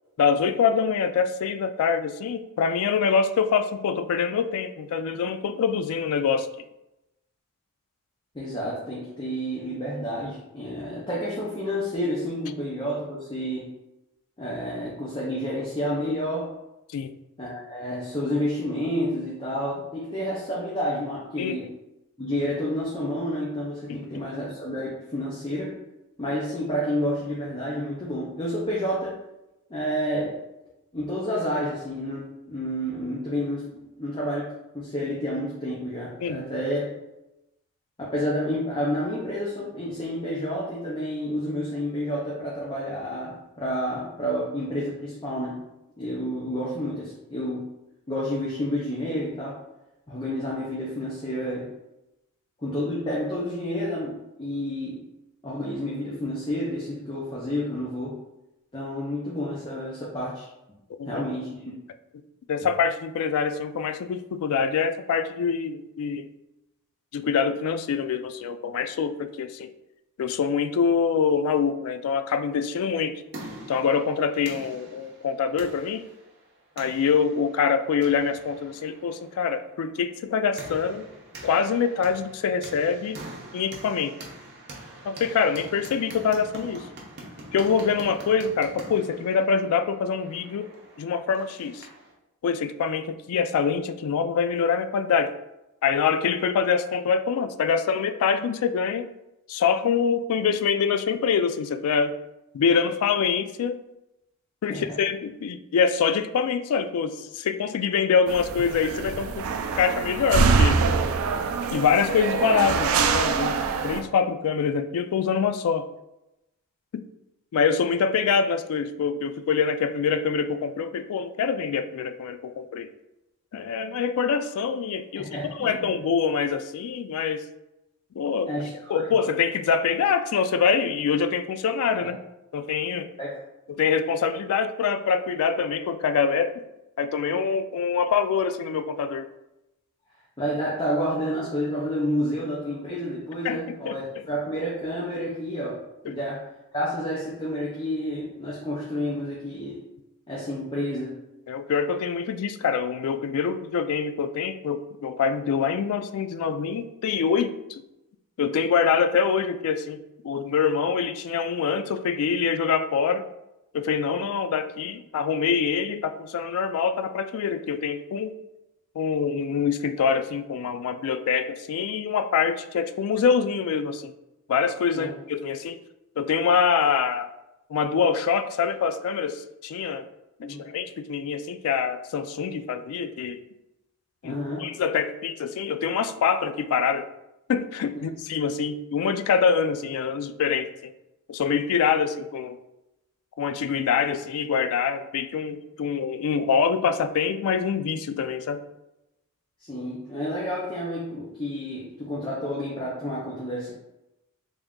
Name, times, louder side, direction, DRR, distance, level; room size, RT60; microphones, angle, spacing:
voice 1, 0.2-6.5 16.9-17.1 21.4-21.6 23.9-24.0 36.2-36.5 61.0-61.2 62.5-66.3 67.1-69.7 70.2-73.2 73.7-76.1 76.8-81.1 81.4-83.2 83.5-84.1 85.1-86.9 87.5-90.7 91.0-91.9 92.4-95.4 95.8-99.1 99.5-102.1 102.5-103.8 104.6-109.5 109.7-110.8 111.7-113.6 113.8-115.9 116.9-117.0 117.5-122.9 123.5-127.4 128.2-128.5 128.9-132.2 132.5-133.1 133.7-136.5 137.0-139.3 143.4-144.2 146.1-146.2 151.5-157.8 158.4-163.3 163.7-168.4 169.0-174.1 174.5-175.8 176.2-177.3 177.7-180.1 180.4-183.4 184.2-187.1 187.5-190.9 191.3-192.6 193.4-198.6, left 6 dB, 85° left, 11 dB, 0.3 m, -25 dB
voice 2, 8.3-13.7 14.4-16.5 17.4-21.7 22.2-25.8 26.2-29.2 29.7-30.4 30.9-37.0 38.0-45.7 46.0-47.7 48.1-49.6 50.1-51.7 52.6-55.0 55.4-58.2 58.7-60.5 61.1-61.6 104.7-105.0 125.1-125.7 128.5-129.0 132.0-132.1 133.2-133.4 140.4-146.4 146.7-149.8 150.3-151.2 175.0-175.1 180.4-180.7 184.2-184.8 199.6-203.7, equal, 25° left, -6 dB, 0.6 m, -30 dB
sound 1, 72.9-92.1, right 1 dB, 50° right, 0.8 m, -45 dB
sound 2, 108.3-114.0, right 4 dB, 75° right, 0.4 m, -24 dB
3.4 x 2.6 x 3.6 m, 0.92 s
head